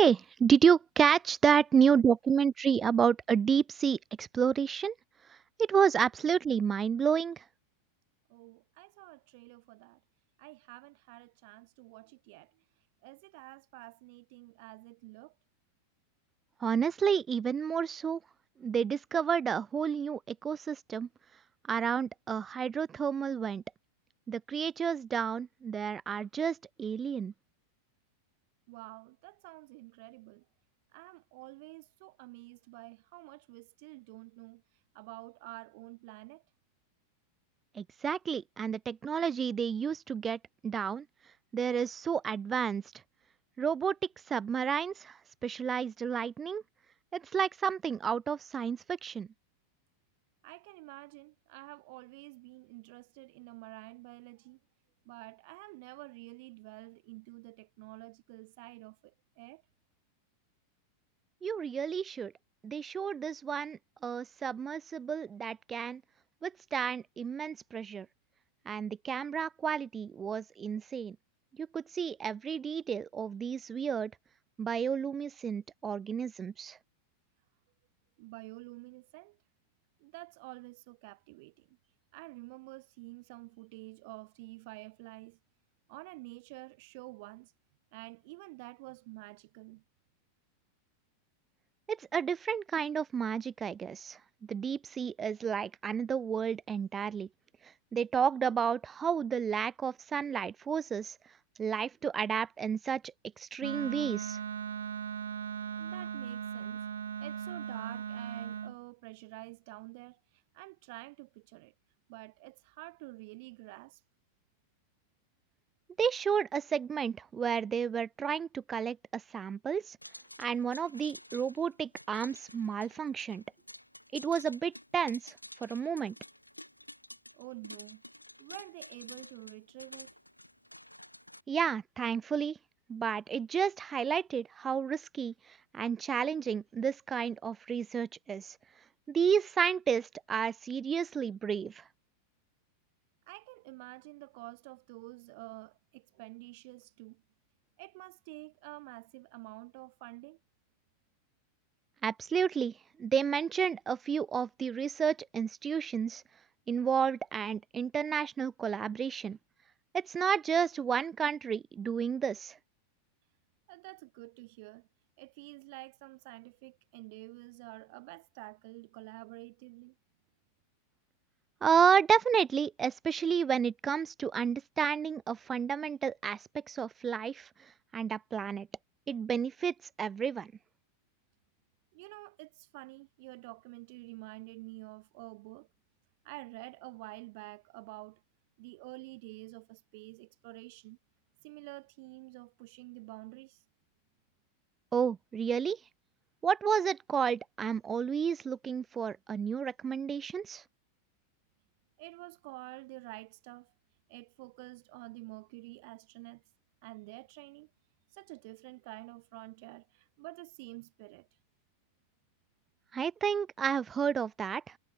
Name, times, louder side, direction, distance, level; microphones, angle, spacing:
voice 1, 0.0-4.9 5.3-7.4 16.6-18.2 18.6-21.1 21.7-23.6 24.3-27.3 37.8-41.0 41.5-42.8 43.6-44.0 44.3-45.2 45.4-46.6 47.1-49.3 61.4-62.3 62.6-66.0 66.4-68.1 68.7-71.2 71.6-74.1 74.6-76.8 91.9-94.2 94.5-97.3 97.9-101.1 101.6-104.4 116.0-120.0 120.4-123.4 124.1-125.4 125.6-126.1 131.5-132.6 132.9-135.3 135.7-138.6 139.1-141.8 152.0-152.7 153.0-156.2 156.7-159.4 159.9-162.6 171.6-177.5 177.9-178.7 179.1-180.5 194.9-195.8 196.4-200.6 212.9-214.6, right 7 dB, 20° right, 2.0 m, -31 dB
voice 2, 8.3-10.0 10.4-15.4 28.7-30.5 30.9-36.4 50.4-54.6 55.1-59.6 78.2-79.4 80.0-81.7 82.1-85.4 85.9-87.5 87.9-89.8 105.7-106.9 107.2-111.7 112.1-114.0 127.3-128.0 128.4-130.1 143.3-147.2 147.8-150.4 163.7-164.9 165.2-169.9 181.9-185.7 186.2-188.2 188.6-191.0 191.4-193.7 202.0-203.7 204.1-206.4 206.8-207.7 208.1-211.4, right 26 dB, 50° right, 7.2 m, -49 dB
Wind instrument woodwind instrument, 103.6-108.8, right 8 dB, 65° right, 5.4 m, -38 dB
sound 1, 120.0-131.4, left 1 dB, 90° left, 3.6 m, -50 dB
figure-of-eight pair, 90°, 0 cm